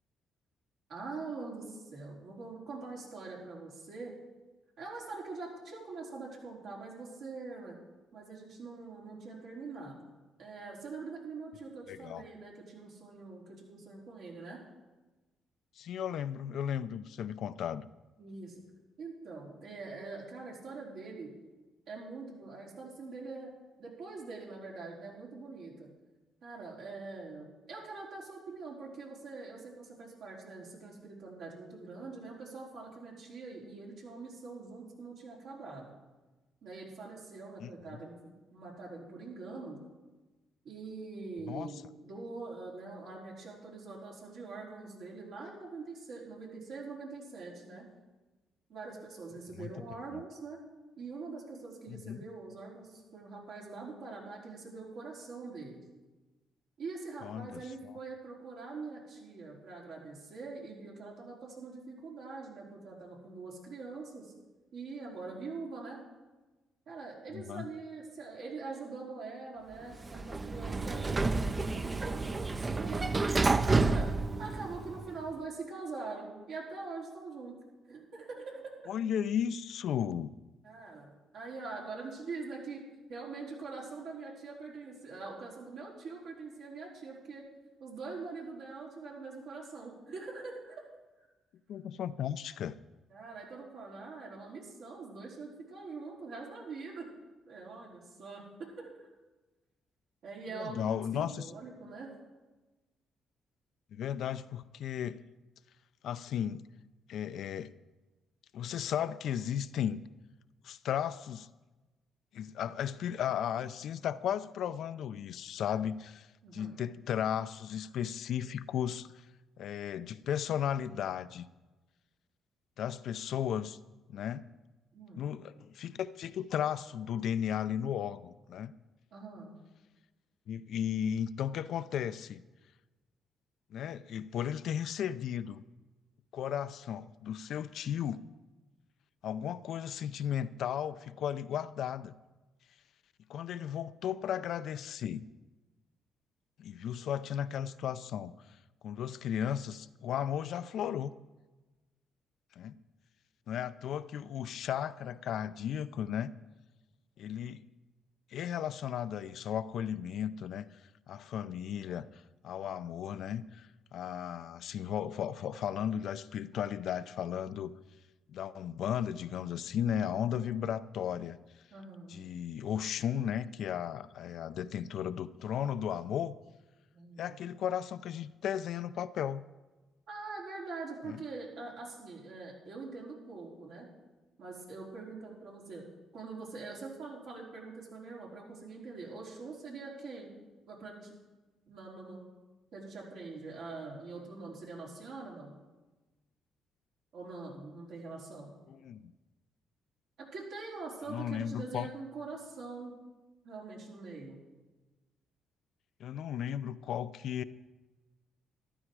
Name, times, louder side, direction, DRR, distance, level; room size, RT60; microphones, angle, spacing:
voice 1, 0.9-4.1 4.8-7.8 8.1-10.0 10.4-14.6 18.2-18.6 19.0-21.3 21.9-23.5 23.8-25.9 26.4-35.9 36.6-38.2 38.5-39.8 40.6-47.9 48.7-50.6 51.0-55.8 56.8-64.3 64.7-66.0 66.9-73.1 73.7-74.1 74.4-77.6 77.9-78.9 80.6-82.8 83.1-87.4 87.8-90.9 91.2-91.3 93.1-97.1 97.5-99.1 100.2-102.1 116.4-116.8 124.9-125.3 129.1-129.5 171.7-172.2 176.9-177.4 180.1-183.9 184.4-185.8 186.1-190.3 190.7-191.2 191.7-192.2 192.7-195.6 197.1-198.5 200.2-202.9 203.4-204.4, right 4 dB, 75° right, -4 dB, 4.4 m, -44 dB
voice 2, 11.9-12.2 15.8-17.9 37.6-38.0 41.4-41.7 49.6-49.7 50.1-50.2 51.9-52.2 57.2-57.9 67.3-67.7 78.9-80.4 91.7-92.8 100.5-101.5 103.9-105.2 106.0-106.7 107.1-107.7 108.5-110.0 110.6-111.5 112.3-119.3 119.6-121.5 122.8-123.8 124.1-124.4 125.2-128.7 130.5-132.4 133.7-135.6 136.3-138.2 139.2-142.1 143.3-145.2 146.6-148.3 148.8-151.2 152.6-152.8 153.5-156.3 157.2-157.6 158.3-160.7 161.1-167.7 168.3-171.4 172.1-176.3 177.2-179.4 181.0-181.2 198.7-199.1 201.1-201.9 206.0-207.4, left 9 dB, 70° left, 13 dB, 0.5 m, -35 dB
Sliding door, 69.9-75.1, right 3 dB, 30° right, 0.6 m, -30 dB
14.0 x 12.0 x 4.8 m, 1.2 s
supercardioid pair, 70°, 0 cm